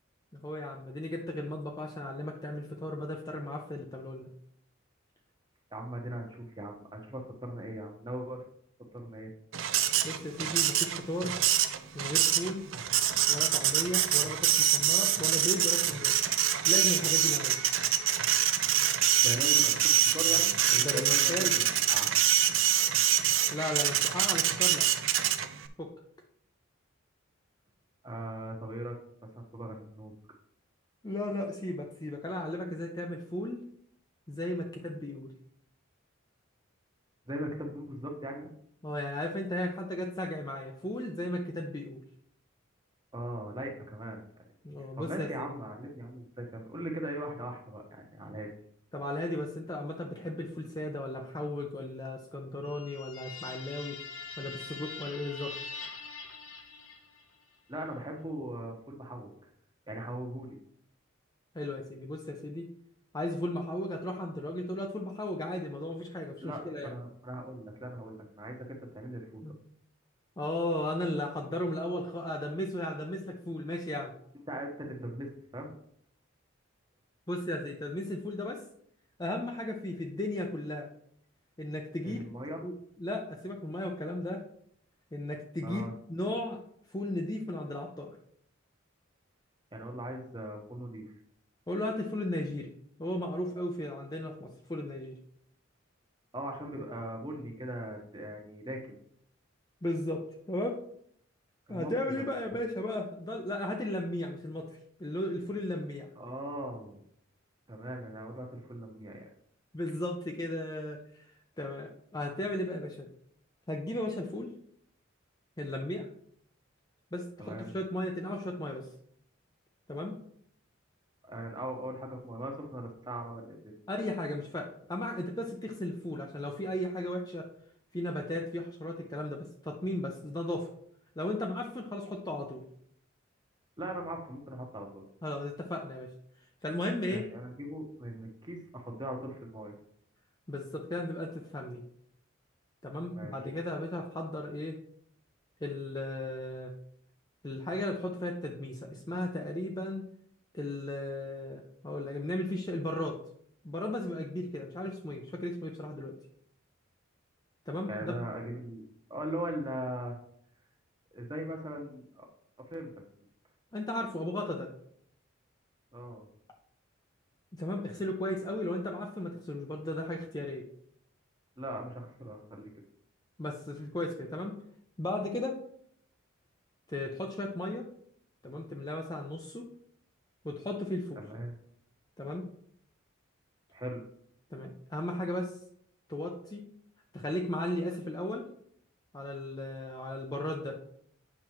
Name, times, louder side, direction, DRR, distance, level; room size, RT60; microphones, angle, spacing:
voice 1, 0.3-4.3 10.0-11.4 11.9-12.6 13.3-16.1 16.6-17.6 20.8-21.6 23.5-24.9 25.8-25.9 31.0-33.6 34.3-35.3 38.8-42.0 44.6-45.5 48.9-54.0 54.4-55.6 61.5-62.7 63.1-67.0 69.4-69.6 70.4-74.1 77.3-78.6 79.2-80.9 81.6-82.3 82.6-82.7 83.0-84.4 85.1-85.8 86.1-86.6 86.9-88.1 91.7-92.7 93.0-95.2 99.8-100.8 101.7-106.1 109.7-111.2 111.6-113.1 113.7-114.5 115.6-116.1 117.1-118.9 119.9-120.2 123.9-127.5 127.9-130.7 131.2-132.6 135.2-136.1 136.6-137.3 140.5-141.8 142.8-144.8 145.6-146.7 147.4-150.1 150.5-153.2 153.6-156.1 157.7-158.2 163.7-164.7 167.5-170.6 173.4-174.6 175.0-175.6 176.9-177.9 178.4-179.7 180.4-181.2 182.2-182.5 184.5-185.5 186.1-186.6 187.1-188.5 189.1-190.8, left 1 dB, 20° left, 2 dB, 0.6 m, -35 dB
voice 2, 5.7-8.4 8.9-9.3 19.2-22.1 28.0-29.0 29.4-30.1 37.2-38.5 43.1-44.2 44.9-48.5 57.7-59.3 59.9-60.6 66.4-69.4 74.5-75.8 82.0-82.6 85.6-85.9 89.7-91.1 96.3-99.0 101.7-102.3 106.2-107.0 107.7-109.3 117.4-117.7 121.2-123.8 133.8-135.0 137.1-139.7 143.1-143.4 157.9-158.8 159.1-160.2 161.1-162.2 162.7-162.9 165.9-166.3 171.6-172.7 181.2-181.5 183.7-184.0, right 1 dB, 20° right, 2 dB, 1.1 m, -39 dB
Printer, 9.5-25.7, right 11 dB, 70° right, 0.6 m, -26 dB
sound 1, 52.6-57.4, left 4 dB, 90° left, 1.2 m, -43 dB
8.6 x 6.0 x 3.1 m, 0.66 s
head